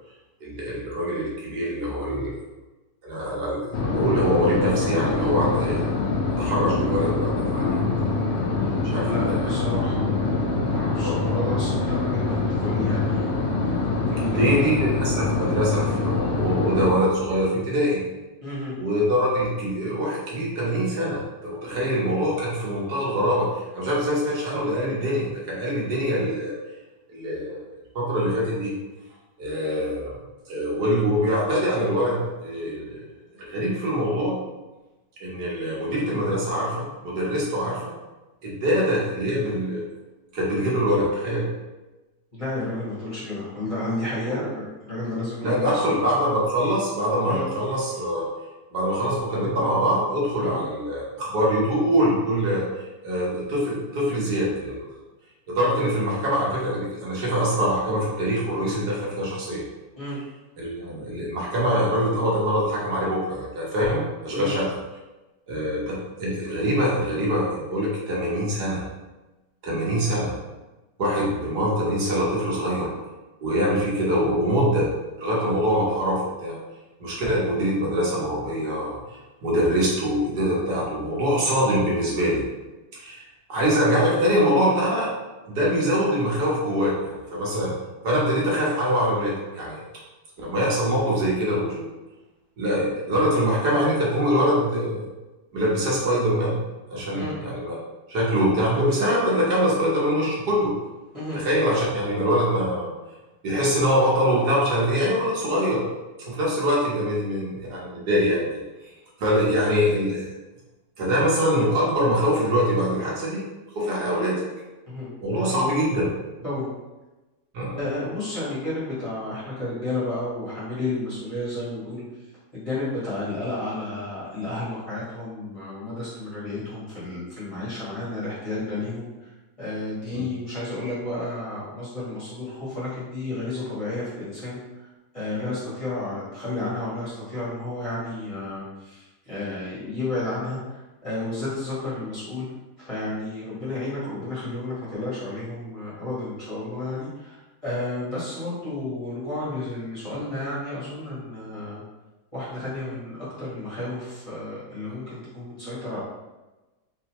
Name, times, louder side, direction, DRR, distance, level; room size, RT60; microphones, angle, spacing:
voice 1, 0.4-2.4 3.0-5.8 6.4-7.8 8.1-8.2 8.8-9.5 11.0-11.3 14.4-18.0 18.8-23.5 23.7-26.5 27.1-27.6 28.0-28.7 29.4-30.2 30.5-33.1 33.5-34.4 35.2-37.9 38.4-39.8 40.3-41.5 44.3-44.4 45.4-48.3 48.7-54.9 55.5-59.6 60.6-64.7 65.5-68.8 69.6-70.3 71.0-72.9 73.4-74.9 75.2-76.6 77.0-79.0 79.4-82.4 83.0-85.1 85.5-87.7 88.0-89.8 90.4-91.9 92.6-95.1 95.5-96.6 96.9-97.8 98.1-100.7 101.3-102.9 103.4-105.8 106.3-108.9 109.2-110.3 111.0-113.4 113.8-114.4 115.2-116.1 117.5-117.8 130.1-130.2, equal, 70° right, -5 dB, 1.7 m, -24 dB
sound 1, 3.7-16.9, left 3 dB, 85° left, 0.5 m, -24 dB
voice 2, 8.7-13.4 14.1-14.5 18.4-18.7 21.7-21.8 42.3-46.0 47.2-47.5 50.4-50.6 60.0-60.2 64.3-64.5 97.1-97.4 101.1-101.4 114.9-115.1 115.5-115.7 116.4-116.7 117.7-122.0 122.5-129.3 129.6-134.9 135.1-142.5 142.8-151.8 152.3-156.0, left 2 dB, 20° left, -10 dB, 1.5 m, -32 dB
4.2 x 3.5 x 3.0 m, 1.1 s
omnidirectional pair, 1.8 m